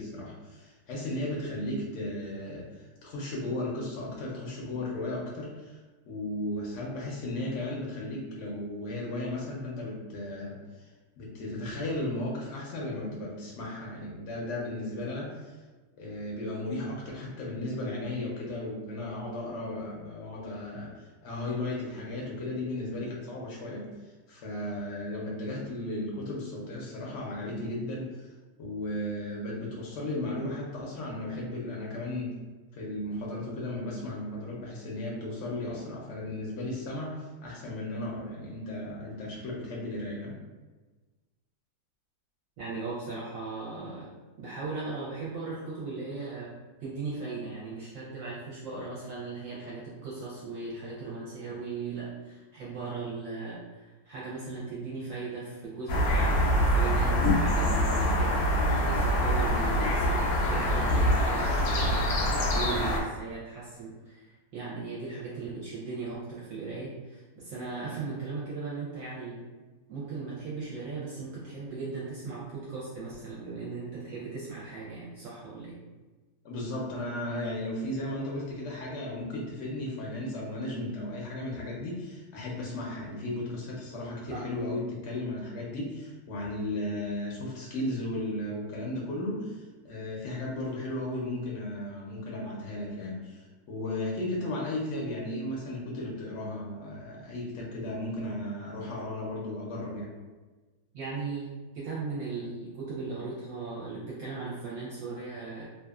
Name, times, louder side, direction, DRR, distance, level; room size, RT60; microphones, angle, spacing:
voice 1, 0.0-10.9 11.2-15.6 16.0-28.3 28.6-32.3 32.7-40.4 76.4-100.1, left 1 dB, 65° left, -3 dB, 0.7 m, -35 dB
voice 2, 42.6-44.1 44.4-46.5 46.8-61.6 62.5-69.4 69.9-75.8 84.3-84.4 100.9-105.6, right 4 dB, 65° right, -7 dB, 0.9 m, -37 dB
sound 1, 55.9-63.0, equal, 85° left, 1.2 m, -25 dB
2.7 x 2.3 x 2.3 m, 1.2 s
omnidirectional pair, 1.7 m